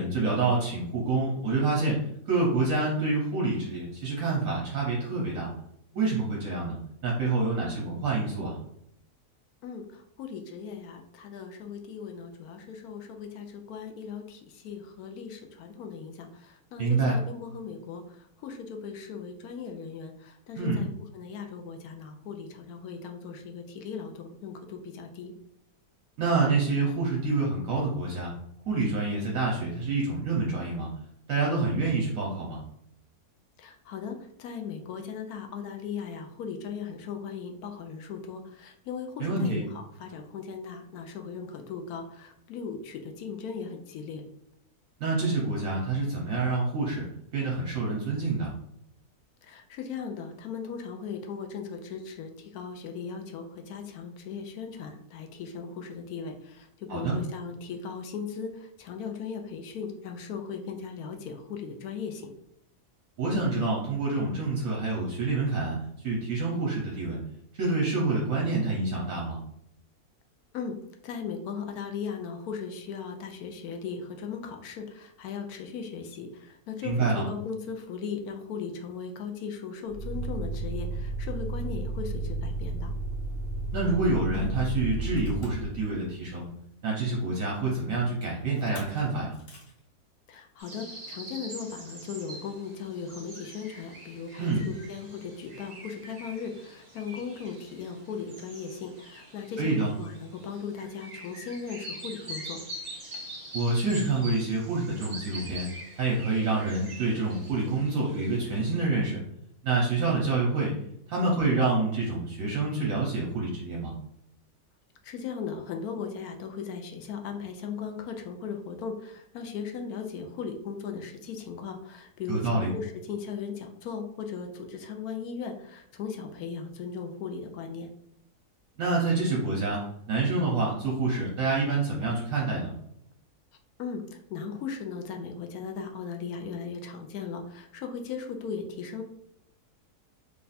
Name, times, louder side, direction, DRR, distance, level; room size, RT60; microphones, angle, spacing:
voice 1, 0.0-5.5 5.9-6.8 7.0-8.6 16.8-17.2 20.6-20.8 26.2-28.3 28.7-30.9 31.3-32.6 39.2-39.6 45.0-47.1 47.3-48.5 56.9-57.2 63.2-65.8 66.0-67.2 67.6-69.4 76.8-77.2 83.7-86.5 86.8-89.4 94.4-94.7 99.6-99.9 103.5-105.7 106.0-109.2 109.6-110.7 111.1-113.9 122.3-122.7 128.8-129.8 130.1-132.7, right 3 dB, 65° right, -3 dB, 1.1 m, -27 dB
voice 2, 9.6-20.9 21.1-25.3 33.6-44.2 49.4-62.3 70.5-70.8 71.0-82.9 90.3-102.6 115.0-127.9 133.8-139.0, left 6 dB, 75° left, 4 dB, 1.1 m, -38 dB
Motor vehicle (road), 79.9-86.3 88.5-89.0 89.3-89.7, right 2 dB, 60° left, 1.3 m, -33 dB
sound 1, 90.6-108.9, right 1 dB, 35° right, 0.8 m, -44 dB
3.3 x 2.4 x 4.0 m, 0.74 s
omnidirectional pair, 1.7 m